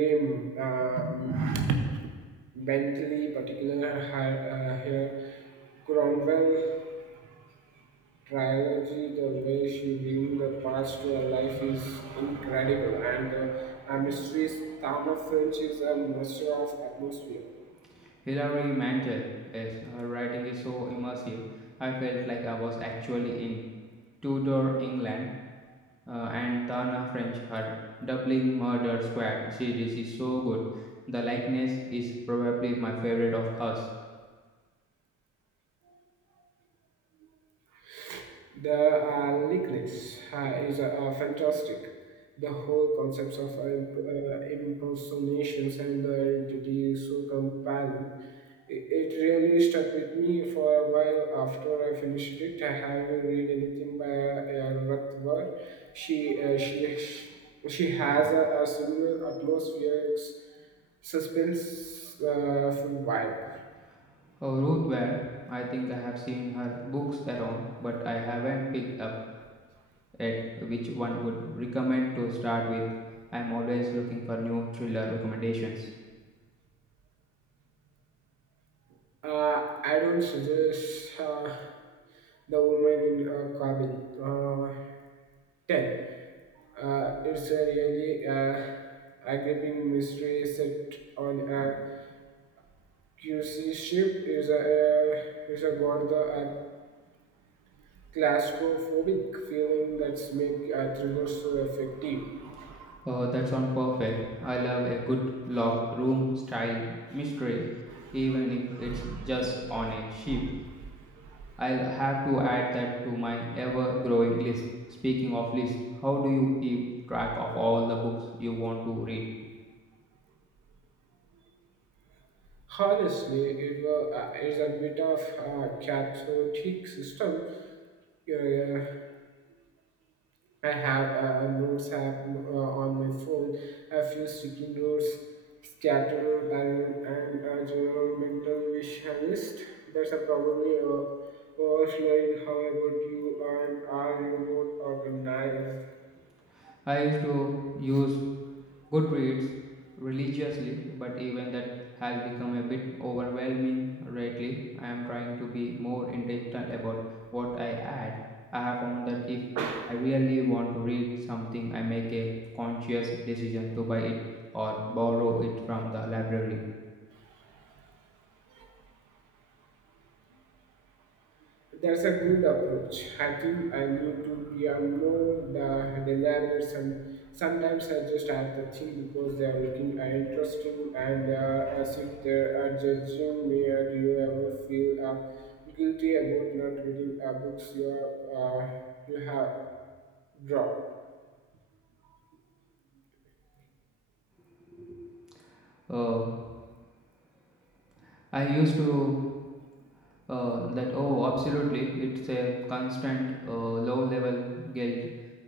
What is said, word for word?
um, uh, Bentley, particular hi- uh, here, Cromwell trilogy, the way she brings the past to our life is incredible, and uh, uh, Mysteries Tama French is a master of atmosphere. Hilary Mantel, yes, her writing is so immersive. I felt like I was actually in Tudor England, uh, and Tana French, her Dublin Murder Squad series is so good. The likeness is probably my favorite of hers. The uh, likeness uh, is uh, uh, fantastic. The whole concepts of uh, imp- uh, impersonations and the entity is so compelling. It, it really stuck with me for a while after I finished it. I haven't read anything by uh, Rathwar. She, uh, she, she has a, a similar atmospheric suspense uh, for a while. Oh, Ruth Ware, I think I have seen her books around, but I haven't picked up yet which one would recommend to start with. I'm always looking for new thriller recommendations. Uh, I don't suggest uh, the woman in uh, cabin. Uh, ten. Uh, it's a really uh, aggravating mystery set on a cruise ship. Is a uh, is about the uh, claustrophobic feeling that's make uh, thrillers so effective. Oh, that sounds perfect. I love a good locked room style mystery, even if it's just on a ship. I'll have to add that to my ever growing list. Speaking of list, how do you keep track of all the books you want to read? Honestly, it was uh, it's a bit of a chaotic system. Yeah, I have a notes app uh, on my phone, a few sticky notes, scattered and, and a general mental wish list. That's a probably uh, overflowing. How about you? And are you more organized? I used to use Goodreads religiously, but even that has become a bit overwhelming lately. I am trying to be more intentional about what I add. I have found that if I really want to read something, I make a conscious decision to buy it or borrow it from the library. That's a good approach. I think I need to be a more the deliberate. Some, sometimes I just add the thing because they are looking uh, interesting and uh, as if they are judging me. Uh, do you ever feel uh, guilty about not reading uh, books you, are, uh, you have dropped? Uh, I used to uh, that, oh, absolutely, it's a constant uh, low level guilt.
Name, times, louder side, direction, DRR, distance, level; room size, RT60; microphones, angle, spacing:
voice 1, 0.0-2.0 2.5-5.5 5.9-6.9 8.3-17.5 37.8-38.2 38.5-41.8 42.4-48.1 48.7-57.3 57.6-60.3 61.0-63.6 79.2-81.7 82.5-84.8 85.7-85.9 86.7-88.8 89.2-90.8 91.2-91.8 93.2-96.5 98.1-103.0 108.0-108.2 108.8-109.3 110.3-110.5 111.2-111.3 122.7-127.6 128.3-129.0 130.6-135.2 135.8-141.1 141.6-145.8 146.7-146.8 159.6-160.0 168.5-168.7 171.7-177.0 177.4-185.2 185.8-188.7 189.1-189.5 190.4-190.7, right 6 dB, 85° right, 5 dB, 0.9 m, -29 dB
voice 2, 18.3-19.3 19.5-21.4 21.8-23.7 24.2-25.3 26.1-27.7 28.0-30.6 31.1-33.9 64.4-65.2 65.5-69.1 70.2-72.8 73.3-75.9 103.0-107.6 108.1-110.5 111.6-114.6 115.0-115.7 116.0-119.2 146.6-148.2 148.9-149.5 150.0-151.7 152.0-157.0 157.3-158.1 158.5-159.4 159.9-164.1 164.5-166.6 194.7-195.0 195.9-196.3 198.1-199.2 200.3-205.1, right 1 dB, ahead, -3 dB, 1.3 m, -30 dB
13.5 x 4.7 x 2.6 m, 1.4 s
cardioid pair, 90°, 30 cm